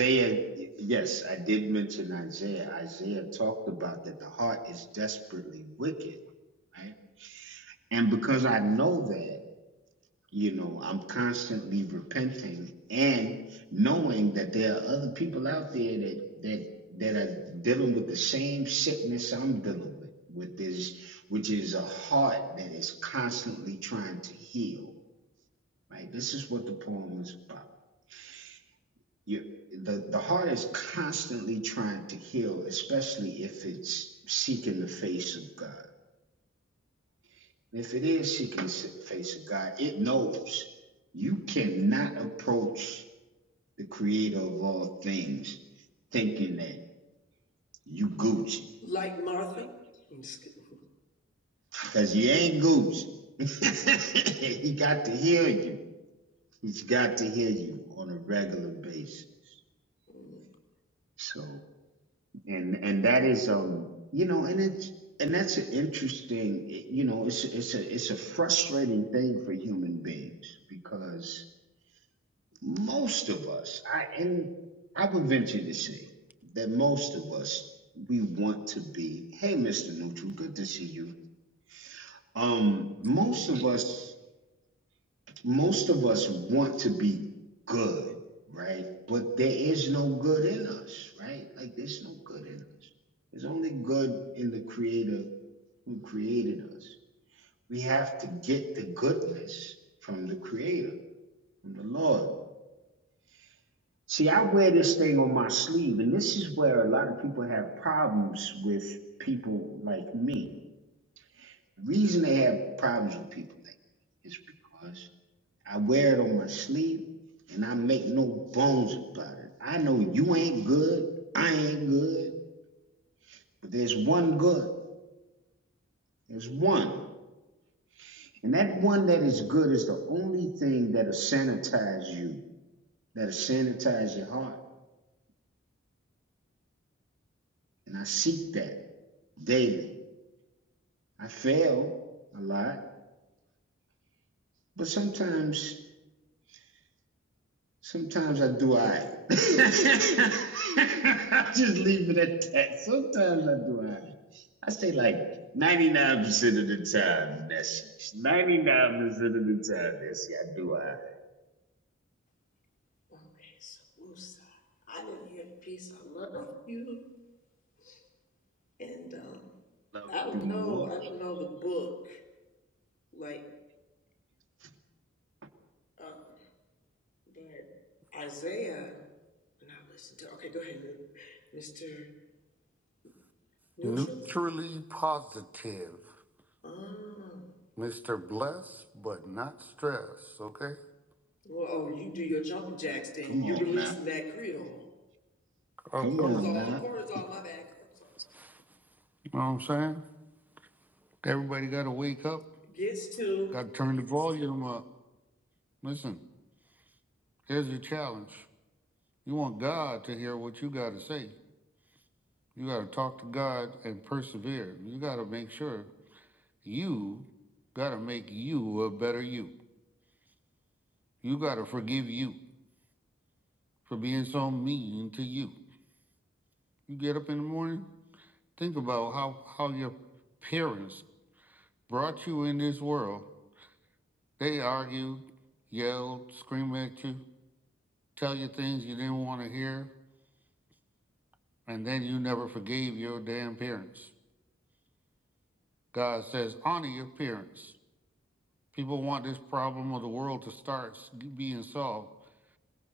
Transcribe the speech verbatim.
Isaiah, yes, I did mention Isaiah. Isaiah talked about that the heart is desperately wicked, right? And because I know that, you know, I'm constantly repenting and knowing that there are other people out there that that that are dealing with the same sickness I'm dealing with, with this, which is a heart that is constantly trying to heal. Right? This is what the poem is about. You, the, the heart is constantly trying to heal, especially if it's seeking the face of God. If it is seeking the face of God, it knows you cannot approach the creator of all things thinking that you Gucci. Like Martha? Because you ain't Gucci. He got to heal you. He's got to heal you on a regular basis. So, and and that is, um, you know, and it's, and that's an interesting, you know, it's it's a it's a frustrating thing for human beings because most of us, I and I would venture to say that most of us, we want to be. Hey, Mister Neutral, good to see you. Um, most of us, most of us want to be good, right? But there is no good in us, right? Like there's no good in us. There's only good in the Creator who created us. We have to get the goodness from the Creator, from the Lord. See, I wear this thing on my sleeve, and this is where a lot of people have problems with people like me. The reason they have problems with people like me is because I wear it on my sleeve, and I make no bones about it. I know you ain't good, I ain't good. But there's one good. There's one. And that one that is good is the only thing that'll sanitize you, that'll sanitize your heart. And I seek that daily. I fail a lot. But sometimes, sometimes I do all right. I'll just leave it at that. Sometimes I do all right. I say like ninety-nine percent of the time, that's ninety-nine percent of the time, that's I do all right. Okay, so Musa, I didn't hear the piece. I love you. And uh, I don't know, I don't know the book. Like, uh, but Isaiah, now listen to, okay, go ahead, Mister Neutrally positive. Oh. Mister Bless, but not stress, okay? Well, oh, you do your jumping jacks then. You releasing that Creole. Come on, man. Cortisol, my bad. You know what I'm saying? Everybody got to wake up. Gets to. Got to turn the volume up. Listen, here's your challenge. You want God to hear what you got to say. You got to talk to God and persevere. You got to make sure you got to make you a better you. You got to forgive you for being so mean to you. You get up in the morning, think about how, how your parents brought you in this world. They argued, yelled, screamed at you, tell you things you didn't want to hear, and then you never forgave your damn parents. God says, honor your parents. People want this problem of the world to start being solved.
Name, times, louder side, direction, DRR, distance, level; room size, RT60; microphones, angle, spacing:
voice 1, 0.0-6.2 6.7-6.9 7.2-9.4 10.3-13.4 13.7-16.6 16.9-24.9 25.9-27.6 28.1-28.6 29.3-35.8 37.7-40.7 41.1-43.0 43.8-45.6 46.1-46.8 47.9-48.6 51.7-53.1 53.4-55.8 56.6-59.2 61.2-61.6 62.4-63.9 64.1-64.9 65.2-71.4 72.6-74.5 74.9-76.1 76.4-77.6 78.0-81.1 81.7-84.1 85.4-87.2 87.7-88.2 88.5-92.6 93.3-95.3 95.9-96.9 97.7-99.7 100.0-100.9 101.6-102.3 104.1-110.5 111.4-113.5 114.2-114.4 114.7-115.1 115.7-117.0 117.5-122.3 123.3-124.7 126.3-127.0 128.0-132.4 133.1-134.6 137.9-138.8 139.4-139.9 141.2-141.9 142.3-142.8 144.8-145.8 147.8-155.2 155.5-161.2 169.9-170.9 193.3-193.9 196.0-196.8, right 2 dB, 70° right, 6 dB, 2.6 m, -29 dB
voice 2, 48.8-49.7 50.1-50.8 60.1-60.4 163.1-164.6 164.9-167.1 167.8-168.0 168.8-169.5 170.1-172.2 173.1-173.4 176.0-176.4 177.3-177.7 178.1-179.0 179.6-182.1 183.8-184.2 186.6-187.4 191.4-194.9 196.2-198.1 202.7-203.6, left 1 dB, 40° left, 5 dB, 4.0 m, -37 dB
voice 3, 183.8-186.2 187.8-190.8 195.8-196.4 198.2-198.6 199.3-200.0 201.2-202.4 203.5-204.8 205.8-206.2 207.5-208.5 209.3-211.3 212.6-215.9 216.1-216.2 216.6-217.2 217.7-219.5 221.2-222.4 223.9-225.5 226.9-227.9 228.2-228.3 228.6-229.9 230.4-231.0 231.5-231.6 231.9-233.2 233.6-233.7 234.4-235.2 235.7-237.2 238.2-239.9 241.7-244.1 245.9-247.7 248.7-252.1, right 1 dB, 10° right, 11 dB, 1.2 m, -34 dB
26.5 x 21.5 x 6.8 m, 1.1 s
head